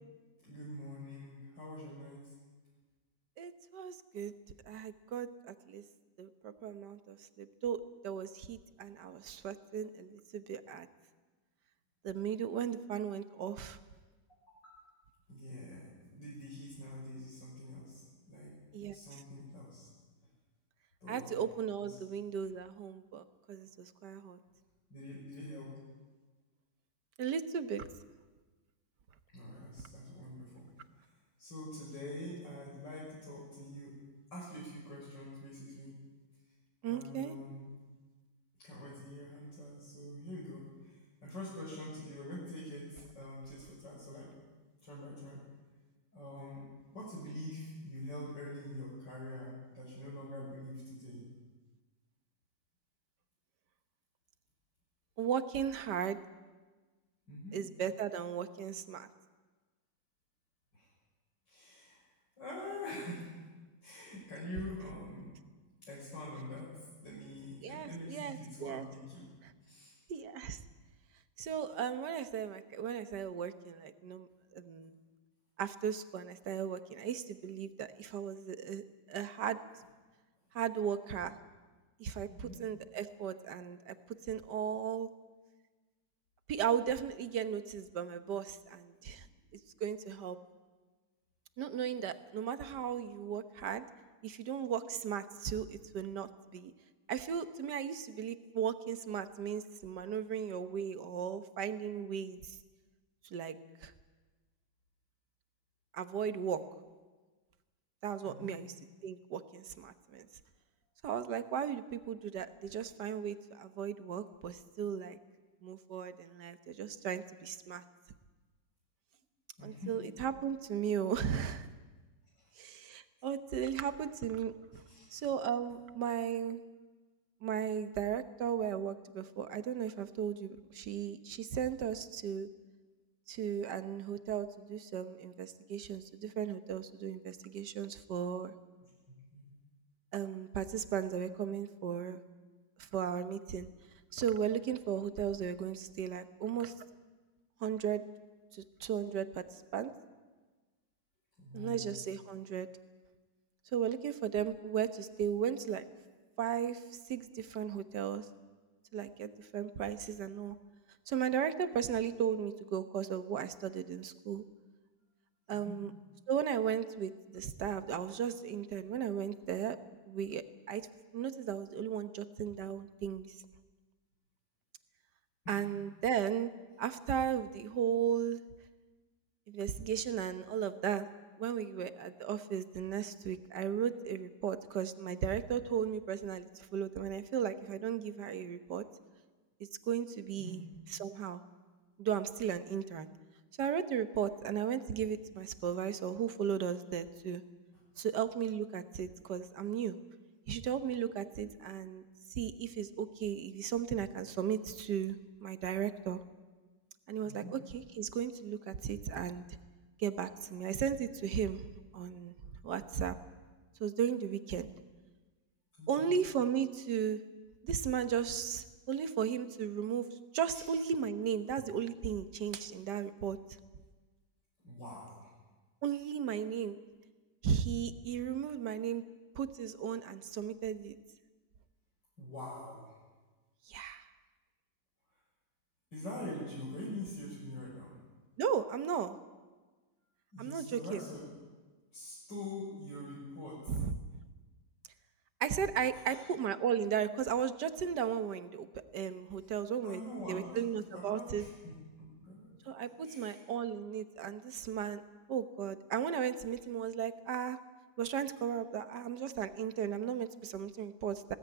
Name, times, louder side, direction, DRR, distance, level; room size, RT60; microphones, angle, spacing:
voice 1, 0.4-2.3 14.3-14.8 15.3-18.6 18.9-19.9 21.0-21.4 21.8-22.0 24.9-25.7 29.3-31.1 31.4-34.0 34.3-36.0 36.8-37.7 38.6-44.3 44.8-45.4 46.1-51.3 57.3-57.6 60.7-60.9 61.5-62.0 62.4-63.3 63.8-65.3 65.8-69.3 69.7-69.9 82.3-82.6 89.0-89.1 108.2-108.6 119.6-120.0 122.4-122.5 124.9-125.1 139.1-139.5 151.4-151.9 165.5-165.8 175.4-175.7 190.4-190.6 197.9-198.0 207.2-207.5 215.8-216.1 220.5-220.6 224.6-225.3 232.2-233.0 235.9-238.0 240.3-241.3 241.9-243.7 245.9-246.2 249.8-252.6 253.0-253.4, left 1 dB, 80° left, -6 dB, 6.4 m, -45 dB
voice 2, 3.4-4.3 4.7-5.8 6.2-10.9 12.0-13.8 18.7-19.0 21.1-24.4 27.2-27.9 36.8-37.3 55.2-56.2 57.5-59.1 67.6-68.9 70.1-70.6 71.4-74.9 75.6-79.6 80.5-81.4 82.0-83.9 84.3-85.1 86.5-89.3 89.8-90.4 91.6-93.9 94.2-96.7 97.1-102.6 103.3-103.5 103.8-103.9 105.9-106.7 108.0-108.7 109.0-110.3 111.0-115.2 115.6-117.8 119.6-121.7 122.6-124.8 125.1-126.6 127.4-132.5 133.3-138.5 140.1-142.2 142.8-143.7 144.1-146.7 147.6-148.0 148.5-149.9 151.5-152.7 153.7-155.8 156.4-158.3 158.9-160.6 161.1-164.4 165.5-165.9 166.3-169.8 170.1-170.9 171.1-173.4 175.5-176.5 176.8-178.4 179.5-181.1 181.4-188.8 189.6-190.6 191.0-191.4 192.0-193.1 193.6-197.4 198.0-200.0 200.5-202.0 202.3-206.2 207.1-209.4 210.0-211.7 211.9-213.2 213.8-214.7 215.9-217.2 217.6-223.4 225.8-226.8 227.4-229.0 229.4-230.9 233.7-234.1 238.4-239.2 240.4-241.0 243.7-243.9 245.4-248.7 248.9-250.0 250.3-251.4 252.7-255.0 255.3-257.6 258.0-261.4, right 8 dB, 70° right, 11 dB, 1.6 m, -36 dB
20.0 x 17.5 x 9.2 m, 1.3 s
omnidirectional pair, 1.9 m